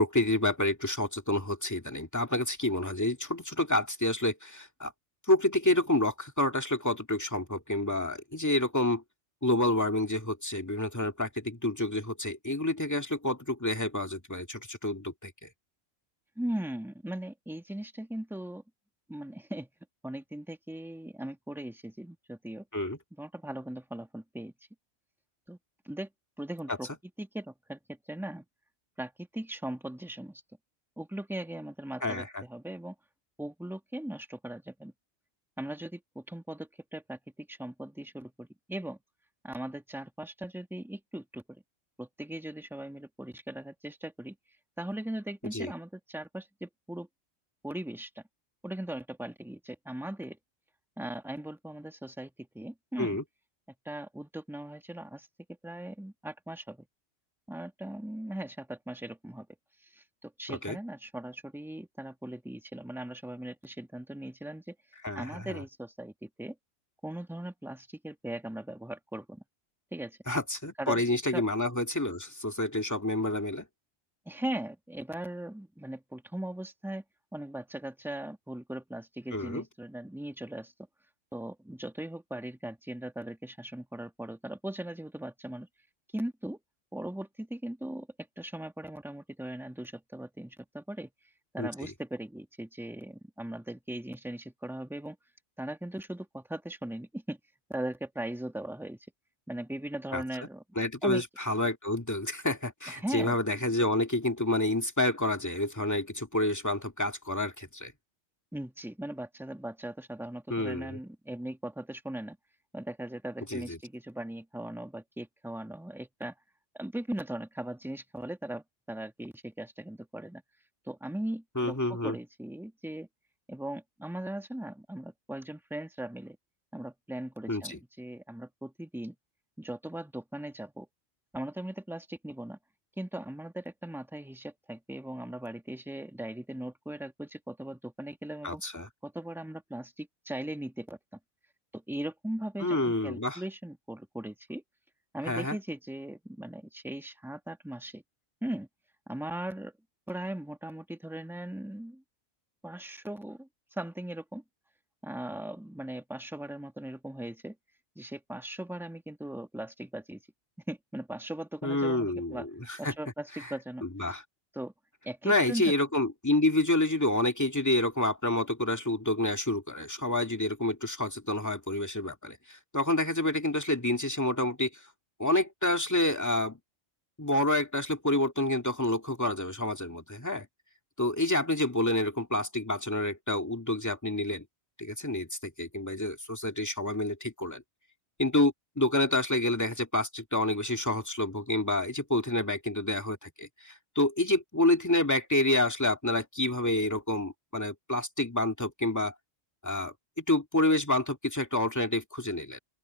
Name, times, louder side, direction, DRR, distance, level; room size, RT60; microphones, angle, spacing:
voice 1, 0.0-4.9 5.3-9.0 9.4-15.3 22.7-23.0 26.7-26.8 32.0-32.4 45.5-45.7 53.0-53.2 60.5-60.8 65.0-65.6 70.3-73.7 79.3-79.6 91.6-91.9 100.1-100.2 100.8-107.9 110.5-111.0 113.5-113.8 121.6-122.2 127.5-127.8 138.4-138.9 142.6-143.4 145.3-145.6 161.6-162.9 163.4-163.5 163.8-164.2 165.2-174.7 175.2-176.6 177.2-180.5 181.0-184.5 184.8-187.6 188.2-199.1 199.6-202.6, left 1 dB, 15° left, 2.2 m, -28 dB
voice 2, 16.3-18.6 19.1-19.7 20.0-22.6 23.2-24.5 25.5-25.6 25.8-26.1 26.4-26.9 27.2-28.4 29.0-30.4 31.0-32.9 33.4-34.9 35.6-39.0 39.4-41.6 42.0-44.4 44.8-47.1 47.6-48.2 48.6-50.4 51.0-53.2 53.8-55.3 55.6-56.9 57.5-59.5 59.8-64.7 65.1-66.5 67.0-69.4 69.9-70.2 70.8-71.0 71.3-71.4 74.2-77.0 77.3-80.7 81.3-85.7 86.1-86.6 86.9-88.1 88.4-91.1 91.5-95.2 95.6-97.4 97.7-99.0 99.5-100.6 101.0-101.2 102.9-103.4 108.5-112.4 112.7-116.3 116.7-120.4 120.8-123.1 123.5-126.4 126.7-129.1 129.6-130.9 131.3-132.6 133.0-138.6 139.0-141.0 141.7-144.6 145.1-148.0 148.4-148.7 149.1-149.7 150.1-152.0 152.6-154.4 155.0-157.5 157.9-160.2 160.7-162.5 162.8-163.8 164.5-164.7 165.0-165.7, right 1 dB, ahead, 1.7 m, -39 dB
open air
omnidirectional pair, 1.2 m